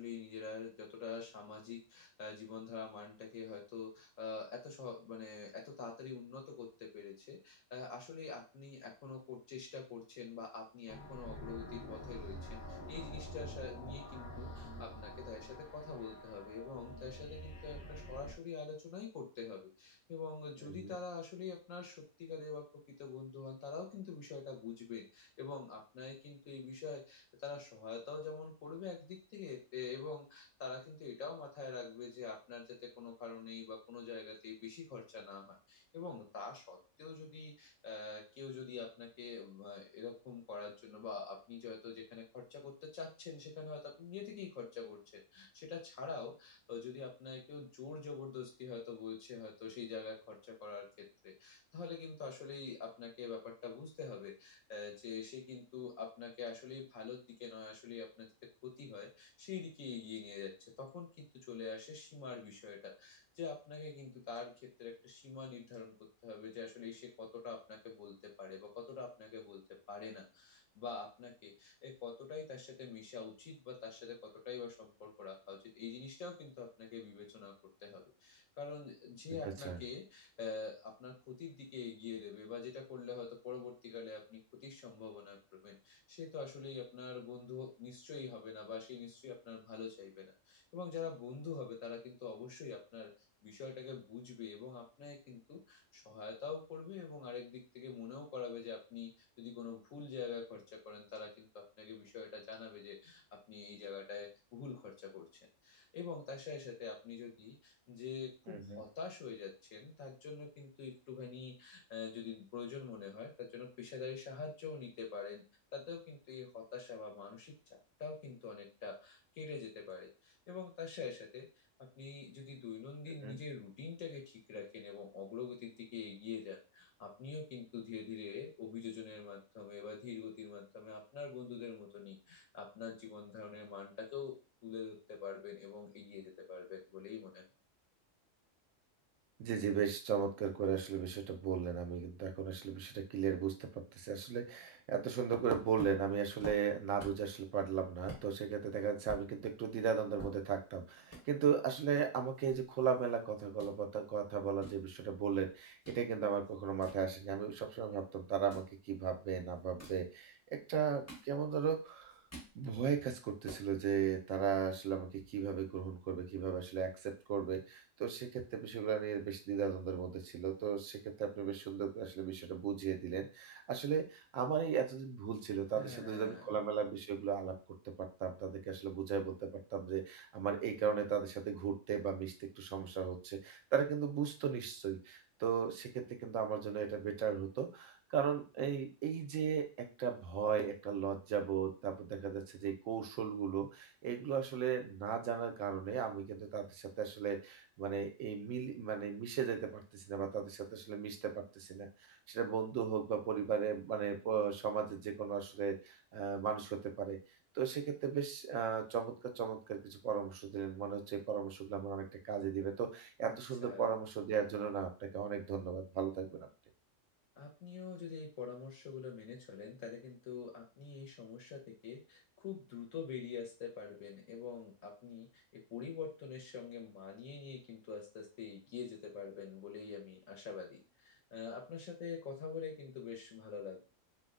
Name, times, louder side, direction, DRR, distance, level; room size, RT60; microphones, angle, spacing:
voice 1, 0.0-22.6 23.0-58.3 58.6-60.5 60.8-65.9 66.2-69.6 69.9-77.5 77.8-93.1 93.4-103.2 103.5-105.3 105.6-115.4 115.7-121.5 121.8-134.4 134.6-137.4 175.8-176.5 213.2-213.4 213.6-213.9 217.4-233.9, left 6 dB, 85° left, 0 dB, 1.1 m, -46 dB
sound 1, 10.9-18.4, equal, 50° left, 0.9 m, -48 dB
voice 2, 79.4-79.8 108.5-108.8 123.2-123.4 139.4-162.2 162.5-177.5 178.0-201.9 202.3-207.2 207.5-216.5, right 7 dB, 80° right, 5 dB, 0.9 m, -36 dB
sound 2, 145.8-147.3 147.7-147.8 148.1-148.3 148.7-150.7 151.0-151.2 151.9-153.1 153.4-153.8 154.3-156.0 156.4-157.7 158.3-158.7 159.6-160.1 160.7-161.7 162.0-162.6 163.0-163.1 163.3-163.7, equal, 15° left, 0.9 m, -50 dB
2.6 x 2.0 x 3.6 m, 0.33 s
omnidirectional pair, 1.3 m